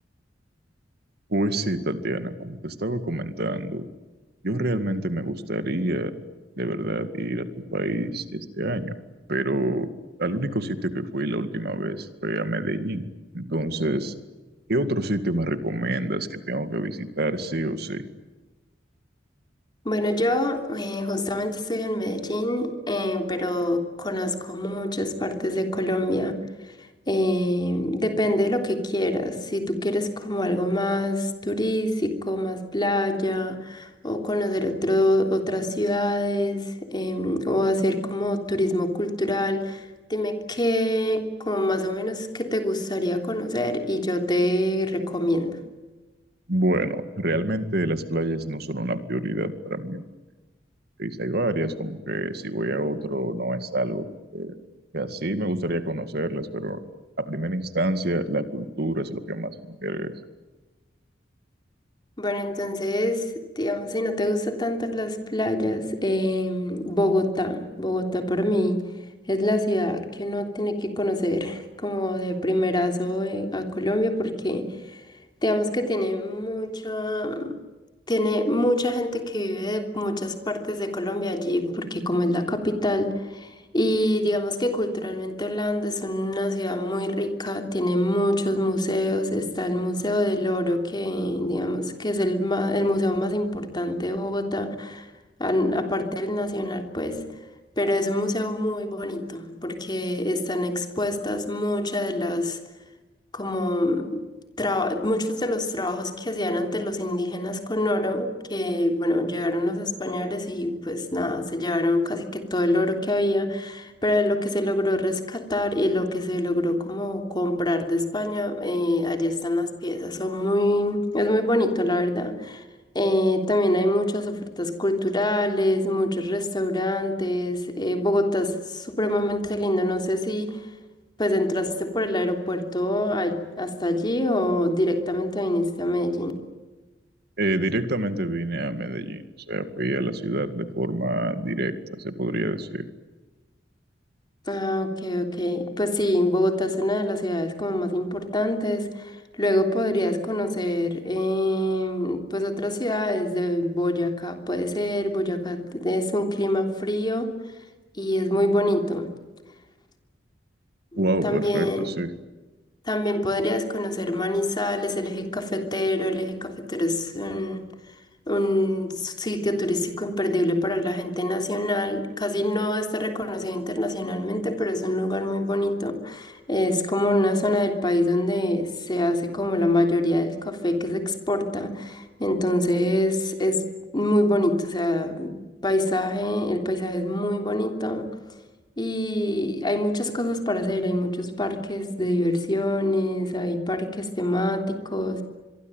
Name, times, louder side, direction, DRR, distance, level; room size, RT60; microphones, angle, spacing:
voice 1, 1.3-3.8 4.4-6.1 6.6-9.0 9.3-9.9 10.2-13.0 13.3-14.1 14.7-18.0 46.5-50.0 51.0-54.1 54.3-54.6 54.9-56.8 57.2-60.1 137.4-139.2 139.5-142.9 161.0-162.1, right 1 dB, 60° right, 10 dB, 2.1 m, -27 dB
voice 2, 19.8-26.4 26.6-45.6 62.2-68.9 69.3-75.0 75.4-77.5 78.1-95.1 95.4-97.3 97.8-102.6 103.3-104.2 104.6-122.6 122.9-130.7 131.2-136.3 144.5-157.4 157.9-159.1 160.9-161.9 162.8-167.6 168.3-183.7 183.9-188.1 188.8-195.2, left 1 dB, 25° left, 5 dB, 3.3 m, -25 dB
26.0 x 23.0 x 9.1 m, 1.2 s
head